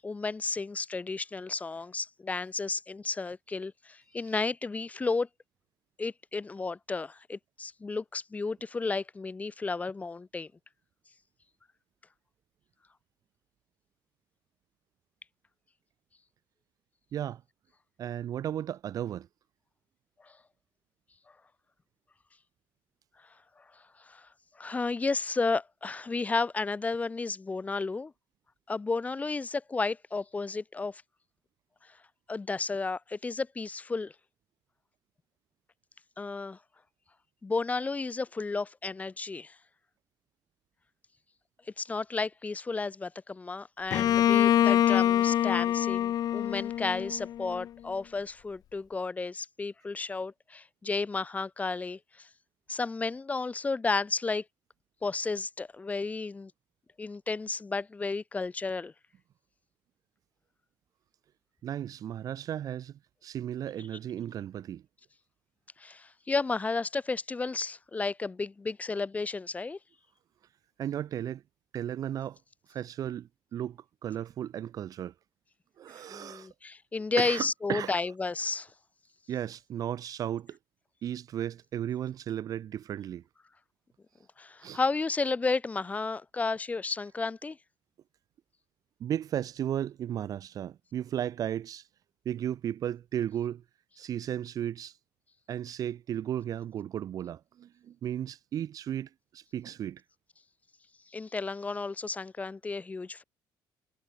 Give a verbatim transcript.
Women sings traditional songs, dances in circle. In night we float it in water. It looks beautiful like mini flower mountain. Yeah. And what about the other one? Uh, yes, uh, we have another one is Bonalu. A Bonalu is the quite opposite of a Dasara. It is a peaceful. Uh, Bonalu is a full of energy. It's not like peaceful as Batakama, and we the drums dancing. Women carries a pot, offers food to goddess. People shout Jai Mahakali. Some men also dance like possessed, very in- intense but very cultural. Nice. Maharashtra has similar energy in Ganpati. Your Maharashtra festivals like a big big celebrations, right? And your Tele- Telangana festival look colorful and cultural. Mm, India is so diverse. Yes, north, south, east, west, everyone celebrate differently. How you celebrate Mahakashi Sankranti? Big festival in Maharashtra. We fly kites, we give people tilgul, sesame sweets, and say tilgul kya god god bola. Means eat sweet, speak sweet. In Telangana also Sankranti a huge.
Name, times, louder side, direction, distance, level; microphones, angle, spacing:
voice 1, 0.0-5.3 6.0-10.5 20.2-20.3 23.6-23.7 24.0-24.3 24.6-28.1 28.7-31.0 32.3-34.1 36.2-36.6 37.4-39.6 41.8-52.3 52.7-54.4 55.0-56.5 57.0-58.9 65.8-69.8 76.1-78.7 84.4-87.6 101.1-103.2, left 3 dB, 15° left, 1.5 m, -32 dB
voice 2, 17.1-17.4 18.0-19.3 61.6-64.8 70.8-71.4 71.7-72.4 72.7-75.1 75.8-76.5 77.2-78.0 79.3-80.6 81.0-83.2 84.6-84.8 89.0-91.8 92.3-93.6 94.0-95.0 95.5-100.0, right 10 dB, 45° right, 0.6 m, -35 dB
Bowed string instrument, 43.9-47.7, left 11 dB, 50° left, 0.8 m, -25 dB
cardioid pair, 140°, 8 cm